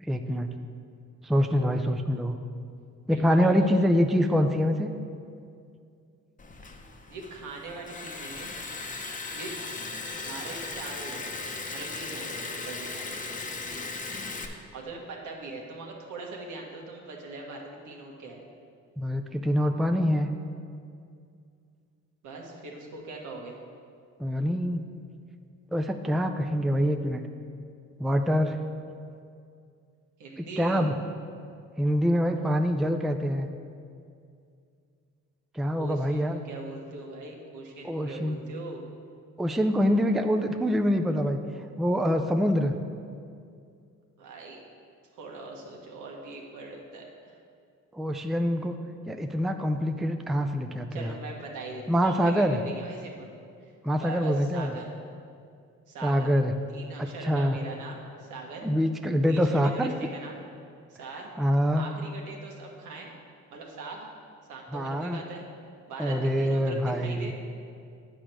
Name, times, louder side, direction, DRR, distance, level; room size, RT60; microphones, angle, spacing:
voice 1, 0.0-0.5 1.2-2.4 3.1-4.9 19.0-20.3 24.2-24.8 25.7-27.2 28.0-28.6 30.4-30.9 31.8-33.5 35.5-36.4 37.8-38.4 39.4-41.4 41.8-42.8 47.9-48.8 49.1-51.2 51.9-52.6 53.8-54.7 56.0-56.5 57.0-57.6 58.6-59.9 61.4-61.9 64.7-65.2 66.0-67.3, equal, ahead, 6 dB, 0.4 m, -25 dB
voice 2, 3.1-3.9 7.1-8.6 9.3-9.5 10.2-11.4 11.7-13.3 14.7-18.4 22.2-23.5 30.2-30.8 35.8-38.8 44.2-44.6 45.1-47.4 50.9-53.3 54.0-54.8 55.9-56.3 56.7-58.7 59.3-60.4 60.9-61.3 61.7-63.1 63.5-64.1 64.5-65.4 65.9-67.3, right 3 dB, 80° right, 0 dB, 1.4 m, -41 dB
Liquid, 6.4-14.5, left 3 dB, 25° left, 0.8 m, -37 dB
8.3 x 5.0 x 6.0 m, 2.3 s
cardioid pair, 90°, 30 cm